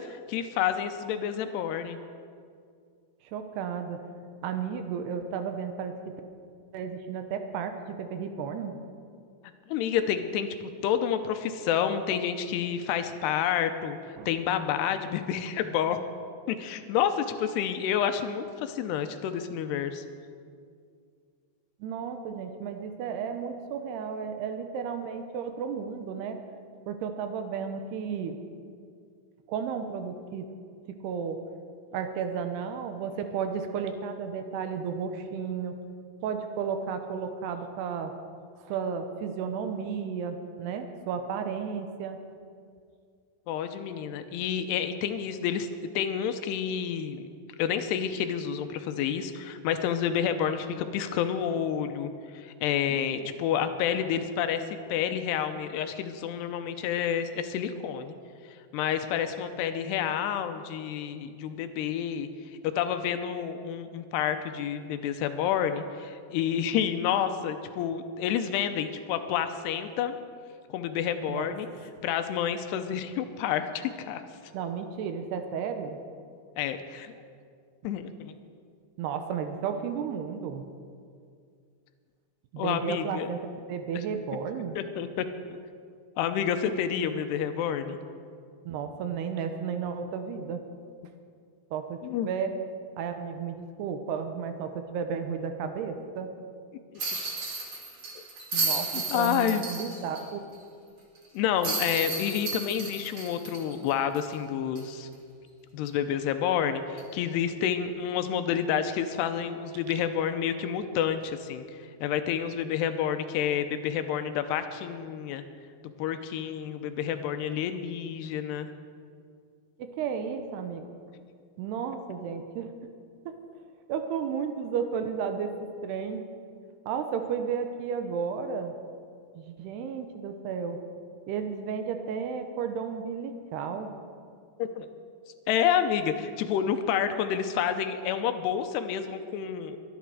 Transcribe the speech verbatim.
que fazem esses bebês reborn. Chocado. Amigo, eu tava vendo, parece que tá existindo até parto de bebê reborn. Amiga, tem, tem tipo toda uma profissão, tem gente que faz parto, tem babá de bebê reborn. Nossa, tipo assim, eu acho muito fascinante todo esse universo. Nossa, gente, mas isso é, é muito surreal, é, é literalmente outro mundo, né? Porque eu tava vendo que, como é um produto que ficou artesanal, você pode escolher cada detalhe do rostinho, pode colocar colocado com a sua fisionomia, né? Sua aparência. Pode, menina. E, é, e tem isso, deles tem uns que eu nem sei o que, que eles usam pra fazer isso, mas tem uns bebê reborn que fica piscando o olho. É, tipo, a pele deles parece pele real. Eu acho que eles usam normalmente é, é silicone. Mas parece uma pele real de, de um bebê. Eu tava vendo um, um parto de bebês reborn e, e, nossa, tipo, eles vendem tipo a placenta com bebê reborn para as mães fazerem o parto em casa. Não, mentira, isso é sério? É. Nossa, mas isso é o fim do mundo. Ô, Vender a amiga. placenta do bebê reborn? Amiga, você teria um bebê reborn? Nossa, nem nessa, nem na outra vida. Só se eu tiver. Ai, amigo, me desculpa, mas só se eu tiver bem ruim da cabeça. Nossa, isso é Ai. muito bizarro. Não, é, e, e também existe um outro lado assim dos, dos bebês reborn, que existem umas modalidades que eles fazem os bebês reborn meio que mutante, assim. É, vai ter uns bebê reborn que é bebê reborn da vaquinha, do porquinho, bebê reborn alienígena. Que que é isso, amigo? Nossa, gente. Eu tô muito desatualizada desse trem. Nossa, eu fui ver aqui agora. Gente do céu. Eles vendem até cordão umbilical. É, amiga, tipo, no parto, quando eles fazem, é uma bolsa mesmo com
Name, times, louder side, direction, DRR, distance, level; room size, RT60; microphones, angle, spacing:
voice 1, 0.0-2.0 9.7-10.6 10.8-16.0 16.5-20.0 43.5-45.7 46.0-47.3 47.6-58.1 58.7-62.3 62.8-70.1 70.7-71.7 72.0-74.2 76.6-77.1 77.8-78.3 82.6-83.3 84.8-85.3 85.5-85.6 86.2-88.0 92.0-92.3 96.9-97.2 98.9-99.7 101.3-105.1 105.7-111.6 112.0-115.4 116.0-118.7 134.6-134.9 135.5-139.8, left 9 dB, 80° left, 8 dB, 2.8 m, -29 dB
voice 2, 3.2-4.0 4.4-6.1 6.7-8.7 14.2-14.3 21.8-26.4 26.9-28.4 29.5-30.5 31.0-31.4 31.9-35.7 36.2-38.1 38.6-42.2 52.9-53.3 71.3-71.5 74.5-76.0 79.0-80.6 82.5-83.4 83.7-84.8 88.7-90.6 91.7-92.5 93.0-96.3 98.5-98.9 99.1-100.4 119.8-120.9 121.6-122.9 123.3-123.4 123.9-125.5 125.8-126.2 126.9-128.7 129.4-130.8 131.3-133.9, right 6 dB, 80° right, 7 dB, 2.9 m, -33 dB
sound 1, 97.0-100.2 100.5-100.6 101.6-104.3 104.7-104.8 107.0-107.2, right 3 dB, 40° right, 2.4 m, -33 dB
23.0 x 10.5 x 4.8 m, 2.2 s
omnidirectional pair, 4.9 m